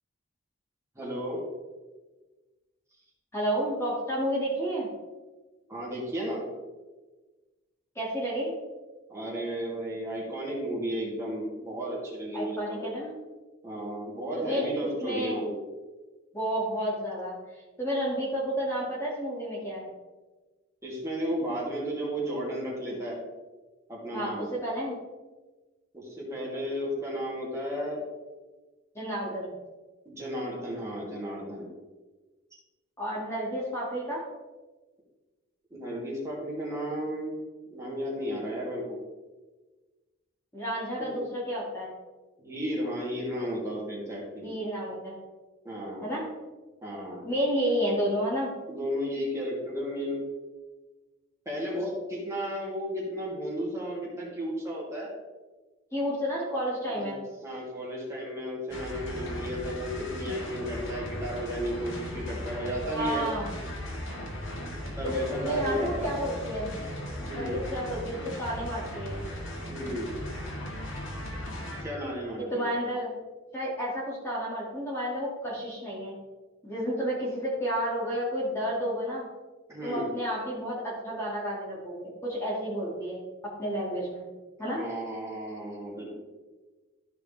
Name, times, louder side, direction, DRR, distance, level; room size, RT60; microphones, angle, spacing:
voice 1, 0.9-1.4 5.7-6.4 9.1-12.9 13.6-15.5 20.8-23.2 23.9-24.4 25.9-28.0 30.0-31.7 35.7-37.3 37.7-39.0 41.0-41.2 42.4-44.5 45.6-46.2 46.8-47.3 48.7-50.2 51.4-55.1 56.9-57.1 57.4-63.3 65.0-66.1 67.3-67.6 69.7-70.1 71.8-72.7 79.7-80.1 84.7-86.1, equal, 15° right, -6 dB, 2.6 m, -33 dB
voice 2, 3.3-4.9 8.0-8.6 12.3-13.1 14.4-15.4 16.3-17.4 17.8-19.9 24.1-25.0 28.9-29.5 33.0-34.2 40.5-41.9 44.4-45.1 46.0-46.2 47.3-48.5 55.9-57.2 62.9-63.5 65.0-66.7 67.3-69.2 72.4-73.1 73.5-76.1 76.6-79.3 79.8-83.2 83.6-84.3 84.6-84.8, equal, 15° left, -6 dB, 2.0 m, -31 dB
sound 1, 58.7-71.8, equal, 80° left, 1.8 m, -37 dB
13.5 x 4.9 x 3.4 m, 1.2 s
head